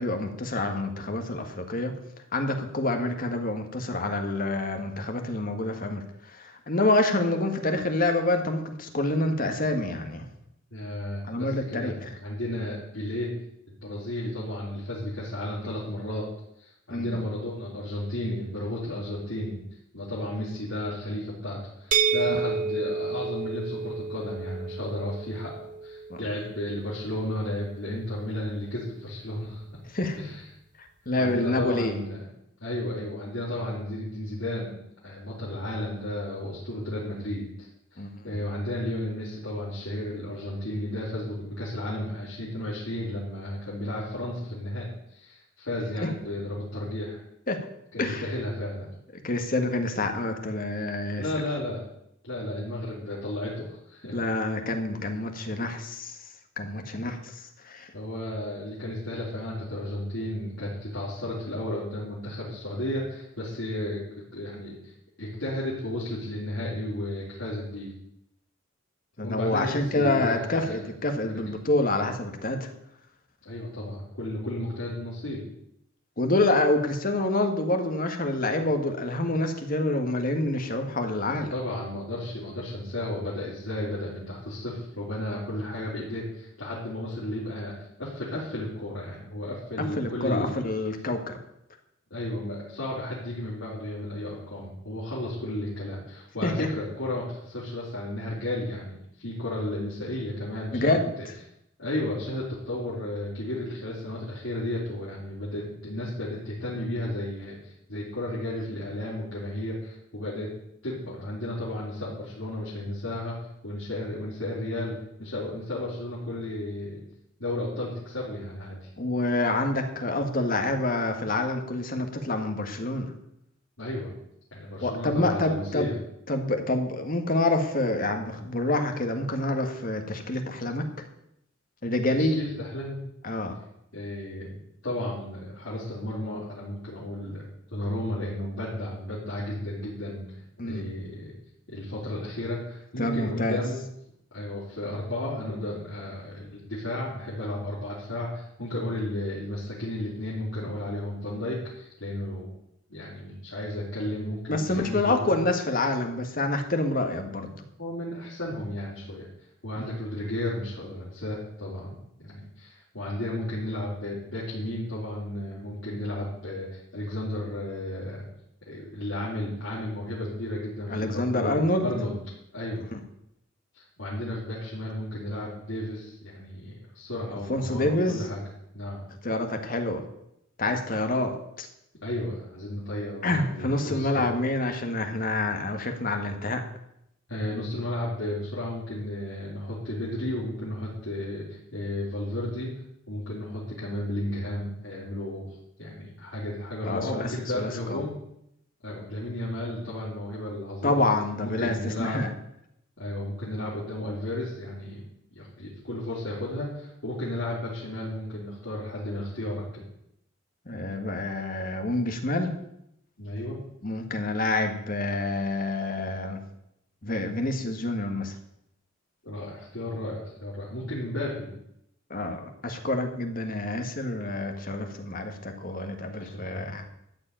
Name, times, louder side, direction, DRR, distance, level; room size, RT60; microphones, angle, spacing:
voice 1, 0.0-1.9 2.3-10.3 11.3-12.1 16.9-17.2 26.1-26.2 29.9-30.2 30.8-32.0 38.0-38.2 46.0-46.1 47.5-47.6 48.0-48.3 49.2-51.2 54.1-56.2 56.6-57.9 69.2-72.7 76.2-81.5 90.0-91.4 96.4-96.7 100.7-101.1 119.0-123.1 124.8-125.9 126.3-130.9 131.8-132.4 133.2-133.6 140.6-140.8 143.0-143.6 154.5-157.5 159.8-159.9 170.9-171.9 172.9-173.0 177.5-178.2 179.2-180.0 180.6-181.7 183.2-186.6 196.9-197.3 197.5-198.0 200.8-202.3 210.6-212.5 213.8-216.4 217.0-218.3 222.1-226.8, left 2 dB, 45° left, 5 dB, 1.6 m, -27 dB
voice 2, 10.7-11.9 12.2-13.3 13.7-16.3 16.6-19.6 19.9-25.5 25.8-29.8 30.2-30.4 31.2-32.2 32.6-34.7 35.0-47.2 47.9-48.9 51.2-51.8 52.2-54.1 57.9-64.0 64.3-64.9 65.2-67.9 69.2-70.8 71.2-71.3 73.4-75.4 81.5-90.6 92.1-101.0 101.8-110.5 110.8-117.0 117.4-118.9 123.8-124.1 124.5-126.0 132.1-133.0 133.9-134.6 134.8-137.4 137.7-140.2 140.6-141.3 141.7-143.8 144.3-152.5 152.9-155.4 157.8-159.3 159.6-168.3 168.7-172.2 172.5-172.9 173.7-178.4 178.7-179.1 182.0-184.3 187.3-192.7 193.1-195.5 195.8-198.1 198.8-201.0 201.4-202.2 203.0-205.0 205.3-209.8 213.2-213.6 219.2-221.5 226.2-226.7, left 1 dB, 85° left, -8 dB, 3.6 m, -33 dB
sound 1, 21.9-27.7, right 6 dB, 40° right, 0.5 m, -31 dB
13.5 x 5.0 x 9.0 m, 0.78 s
head